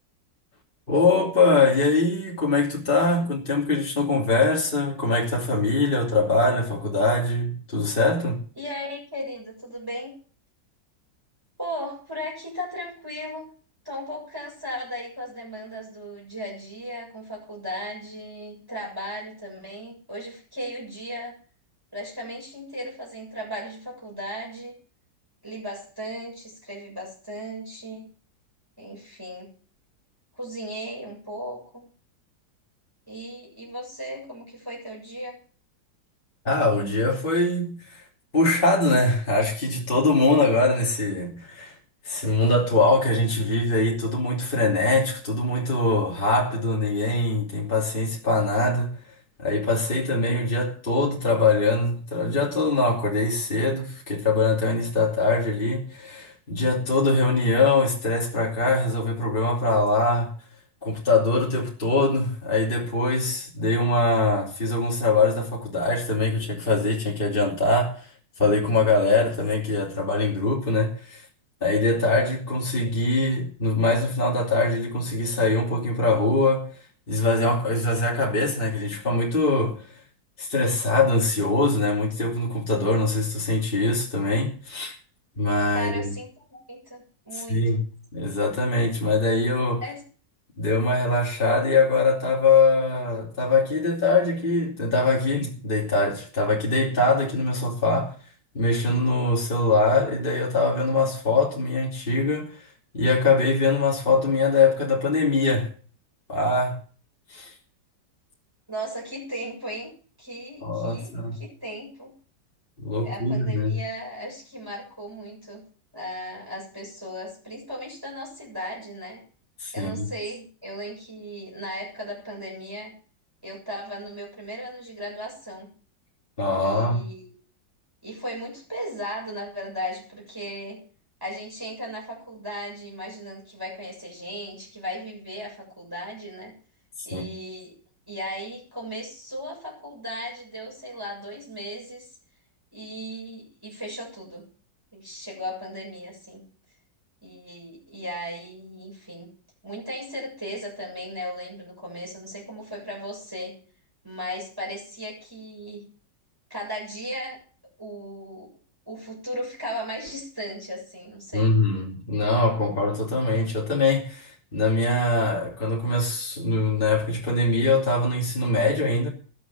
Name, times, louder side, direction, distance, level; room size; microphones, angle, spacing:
voice 1, 0.9-8.4 36.4-38.0 38.3-41.8 42.0-48.9 49.4-60.3 60.8-68.1 68.4-71.2 71.6-76.7 77.1-79.8 80.4-84.9 85.4-86.1 87.3-87.8 88.1-89.8 90.6-98.1 98.5-102.7 102.9-105.7 106.3-106.8 107.3-107.5 110.6-111.4 112.8-113.8 119.6-120.1 126.4-127.0 137.1-137.3 161.3-169.1, left 2 dB, 30° left, 3.2 m, -23 dB
voice 2, 8.6-10.1 11.6-13.5 13.8-21.4 21.9-24.8 25.4-28.1 28.8-29.5 30.4-31.9 33.1-35.4 85.7-87.6 89.8-90.0 108.7-112.1 113.0-115.6 115.9-119.2 119.7-122.9 123.4-125.7 126.6-127.3 128.0-130.8 131.2-136.5 137.0-137.7 138.1-142.2 142.7-144.5 144.9-146.5 147.2-149.3 149.6-153.6 154.0-155.9 156.5-157.4 157.8-158.5 158.9-161.6, equal, 10° right, 7.3 m, -36 dB
20.0 x 7.3 x 7.2 m
omnidirectional pair, 2.0 m